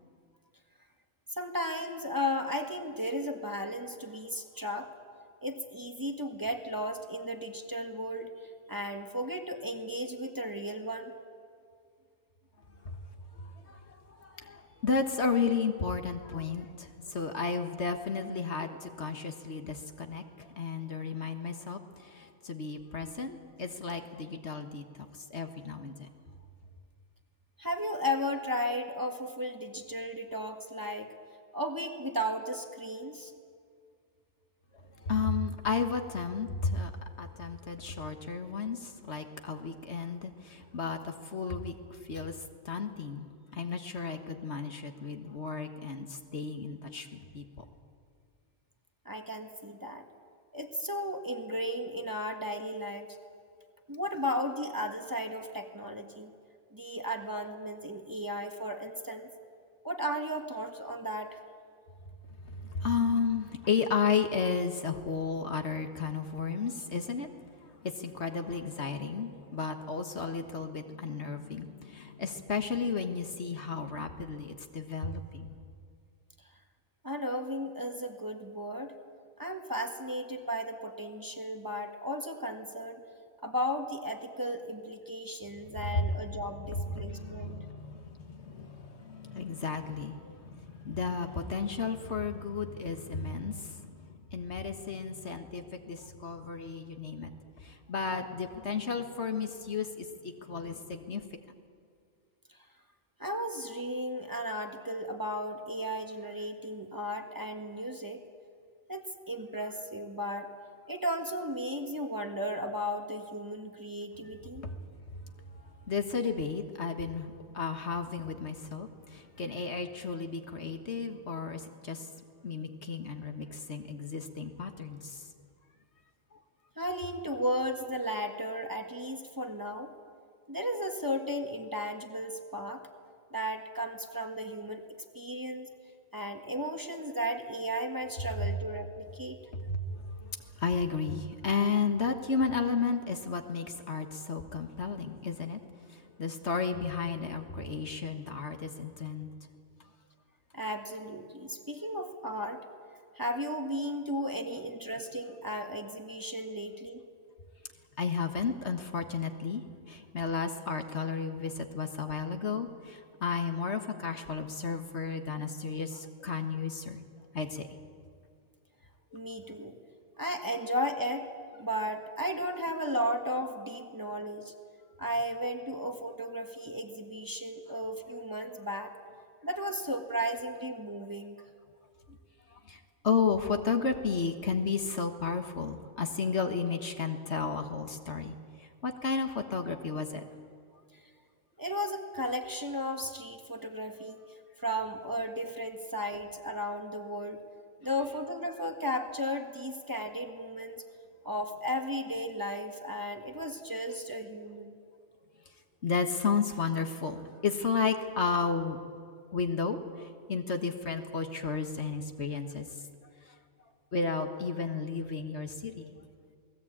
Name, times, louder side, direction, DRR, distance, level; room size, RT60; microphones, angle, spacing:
voice 1, 1.4-4.9 5.4-11.1 18.7-18.8 27.6-31.1 31.5-33.3 49.0-50.0 50.5-53.1 53.9-56.3 56.7-59.3 59.8-61.4 77.0-78.9 79.4-83.0 83.4-87.6 102.5-102.6 103.2-108.2 108.9-110.5 110.9-114.6 126.8-129.9 130.5-132.8 133.3-134.9 135.1-135.7 136.1-139.4 150.5-152.6 153.2-157.0 169.1-169.7 170.2-171.3 171.6-174.5 175.0-178.9 179.4-181.4 191.6-194.2 194.6-197.4 197.8-200.8 201.2-204.7, equal, 15° right, 4 dB, 1.6 m, -35 dB
voice 2, 13.4-26.1 35.0-42.4 42.7-43.3 43.5-47.6 62.4-67.3 67.6-75.6 85.9-86.2 86.7-94.1 94.3-97.3 97.6-101.2 114.6-114.8 115.9-122.1 122.4-125.2 139.5-145.6 145.9-149.3 158.0-167.0 167.3-167.7 169.1-169.2 182.1-182.2 182.5-188.3 188.8-190.3 205.8-208.8 209.3-212.7 213.3-213.4 213.9-215.9, left 5 dB, 65° left, 6 dB, 1.7 m, -33 dB
28.0 x 19.0 x 8.7 m, 2.2 s
omnidirectional pair, 1.2 m